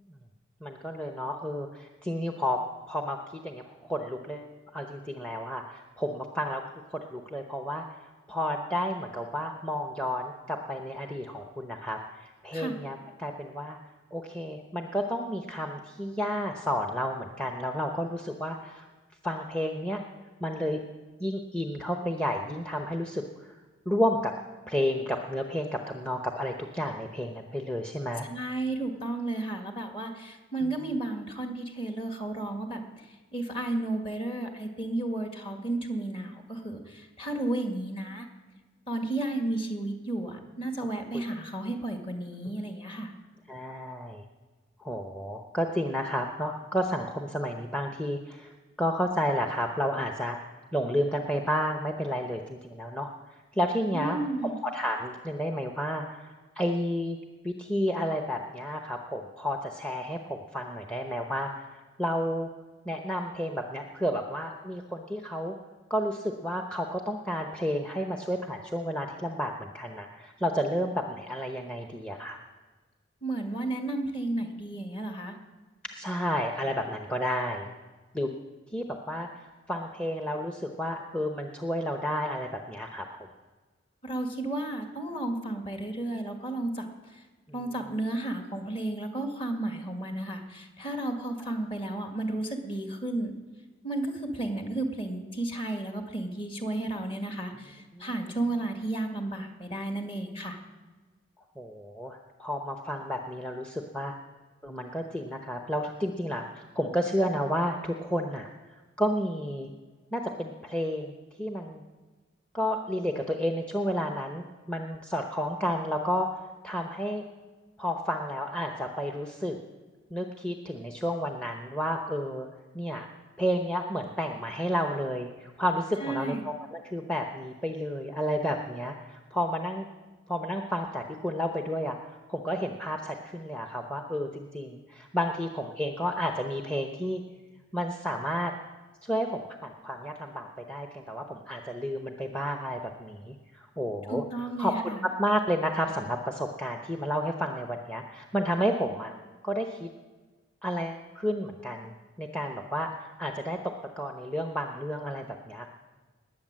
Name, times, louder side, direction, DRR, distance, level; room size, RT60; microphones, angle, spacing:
voice 1, 0.6-2.6 2.9-6.6 6.9-7.9 8.3-13.8 14.1-18.9 19.2-20.0 20.4-20.8 21.2-23.5 23.9-24.3 24.7-28.3 30.6-30.7 43.5-44.2 44.8-48.5 48.8-50.4 50.7-57.2 57.4-61.7 62.0-62.5 62.9-65.5 65.9-72.4 75.9-77.7 78.1-78.4 78.7-83.3 98.0-98.1 101.6-104.1 104.6-108.5 109.0-109.7 110.1-111.8 112.5-117.2 117.8-119.6 120.1-122.5 122.7-123.1 123.4-129.9 130.3-137.2 137.7-138.5 139.0-144.2 144.6-149.1 149.4-149.9 150.6-153.6 154.0-155.7, equal, 5° left, 3 dB, 0.8 m, -31 dB
voice 2, 28.3-38.3 38.9-43.1 53.9-54.6 73.2-75.3 84.0-87.2 87.5-93.3 93.8-100.6 126.0-126.4 144.1-145.0, right 2 dB, 25° left, 4 dB, 1.9 m, -33 dB
20.0 x 8.2 x 7.5 m, 1.3 s
head